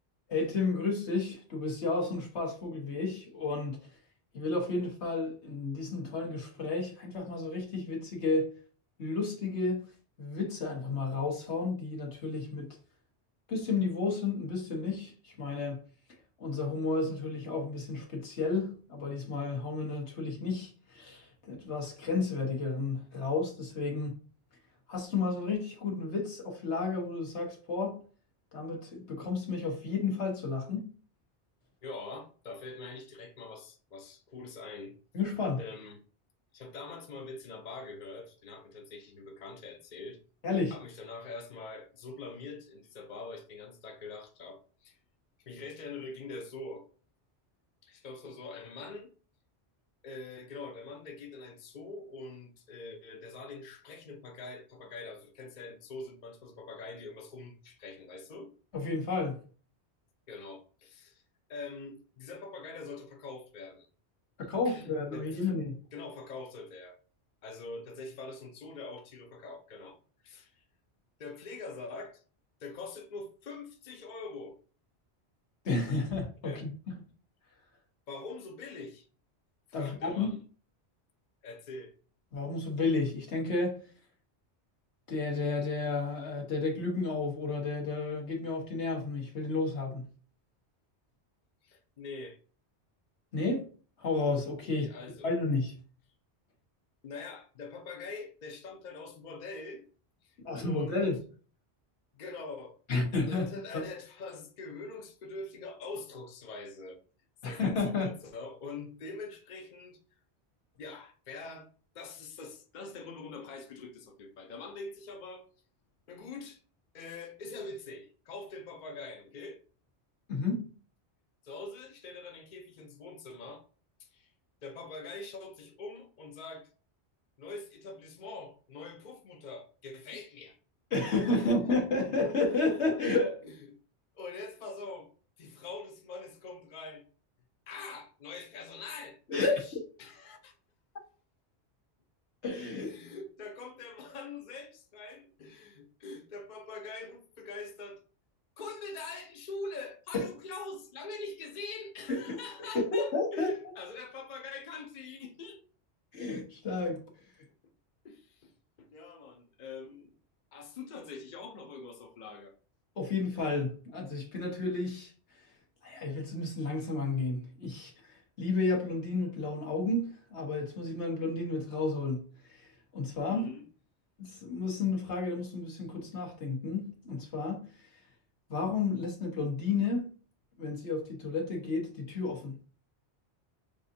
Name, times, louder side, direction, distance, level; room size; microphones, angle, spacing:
voice 1, 0.3-3.8 4.3-8.5 9.0-9.8 10.2-12.7 13.5-15.8 16.4-24.2 24.9-28.0 28.5-30.9 35.1-35.6 40.4-40.7 58.7-59.4 64.4-65.8 75.6-76.9 79.7-80.3 82.3-83.8 85.1-90.1 93.3-93.7 94.0-94.9 95.2-95.7 100.4-101.2 102.9-103.5 103.7-103.8 107.4-108.1 120.3-120.7 130.9-133.4 139.3-139.6 142.4-142.9 150.1-150.3 152.1-152.4 152.7-153.5 156.1-157.0 163.0-165.1 165.8-172.2 172.6-173.5 174.2-177.7 178.5-180.1 180.6-182.6, left 3 dB, 85° left, 1.5 m, -32 dB
voice 2, 31.8-34.9 35.6-36.0 36.5-40.2 40.7-45.0 45.5-46.8 47.8-49.1 50.0-58.5 60.3-61.2 61.5-63.9 64.6-65.5 65.9-67.0 67.4-70.0 70.2-70.6 71.2-72.2 72.6-74.6 76.4-76.7 78.1-79.1 79.7-80.4 81.4-81.9 91.6-92.4 94.7-95.3 97.0-99.8 100.2-100.4 100.6-101.1 102.1-102.8 103.3-107.0 107.4-110.0 110.8-111.7 111.9-115.5 116.1-116.6 116.9-119.6 121.4-123.6 124.0-124.3 124.6-126.7 127.4-130.6 131.4-131.7 132.0-132.1 132.4-132.5 133.4-133.6 134.1-135.1 135.4-137.1 137.7-139.7 140.0-140.5 142.8-148.0 148.6-155.6 158.0-158.5 158.8-160.1 160.5-162.5 173.3-173.6, left 3 dB, 50° left, 0.7 m, -44 dB
6.3 x 2.6 x 2.7 m
omnidirectional pair, 1.1 m